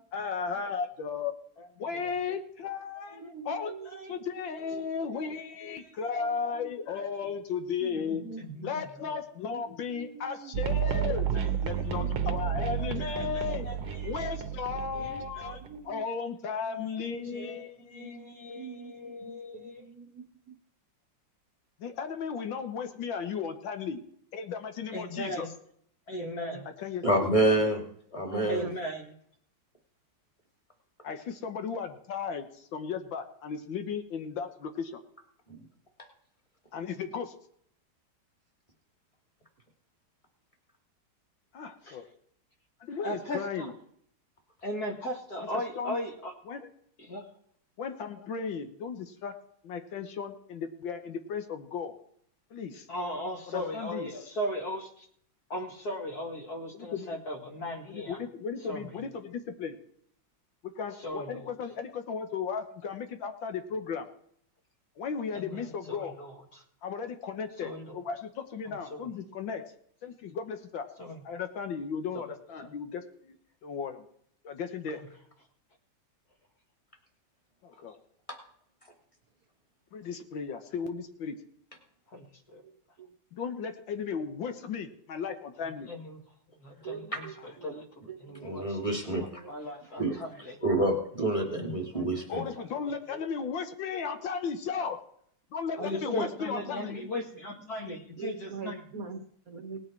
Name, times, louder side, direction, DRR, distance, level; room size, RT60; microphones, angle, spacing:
voice 1, 0.1-1.3 1.8-3.7 4.1-8.2 8.6-11.3 11.6-13.7 14.0-15.6 15.9-18.4 21.8-24.0 24.3-25.5 26.8-27.0 28.3-28.5 31.0-35.0 36.7-37.3 41.5-42.1 42.8-43.7 45.8-46.0 46.5-46.7 47.8-49.3 49.6-52.0 52.5-52.9 53.5-54.1 56.8-57.1 57.9-59.8 60.6-64.1 65.0-66.1 66.8-69.6 70.0-70.9 71.3-73.4 73.6-74.0 74.4-75.0 77.6-78.0 79.9-81.4 83.3-85.9 92.3-95.0 95.5-97.0, left 6 dB, 80° left, 6 dB, 1.8 m, -35 dB
voice 2, 1.6-2.2 3.1-3.3 3.9-4.1 4.8-7.0 7.9-9.1 10.8-12.1 12.8-14.4 14.9-15.6 17.2-17.7 17.9-19.9 24.9-25.5 26.1-26.7 28.5-29.1 41.8-42.0 43.0-43.7 44.6-46.3 47.0-47.3 52.9-55.1 55.5-58.2 58.7-59.0 61.0-61.5 65.3-66.6 67.6-68.0 68.6-69.1 71.0-71.2 72.1-72.3 75.0-75.1 82.1-82.6 85.6-86.2 86.5-89.0 89.5-90.6 91.9-92.6 93.1-93.3 95.7-98.8, left 1 dB, 55° left, 2 dB, 2.3 m, -39 dB
voice 3, 3.2-4.2 4.6-4.8 7.8-8.8 9.4-10.5 11.9-12.3 15.6-16.0 16.8-17.6 17.9-20.6 26.2-26.6 28.3-28.8 82.5-82.6 83.0-83.1 86.8-87.7 88.1-88.9 89.1-89.5 95.8-97.1 97.6-99.2 99.5-99.8, right 5 dB, 55° right, 6 dB, 1.3 m, -44 dB
sound 1, 10.5-15.7, right 8 dB, 85° right, 1.7 m, -31 dB
voice 4, 27.0-27.8 28.1-28.6 35.5-35.7 88.4-89.4 90.0-90.1 90.6-92.4, right 1 dB, 15° left, 1 dB, 2.5 m, -27 dB
18.5 x 8.5 x 4.5 m, 0.65 s
omnidirectional pair, 2.1 m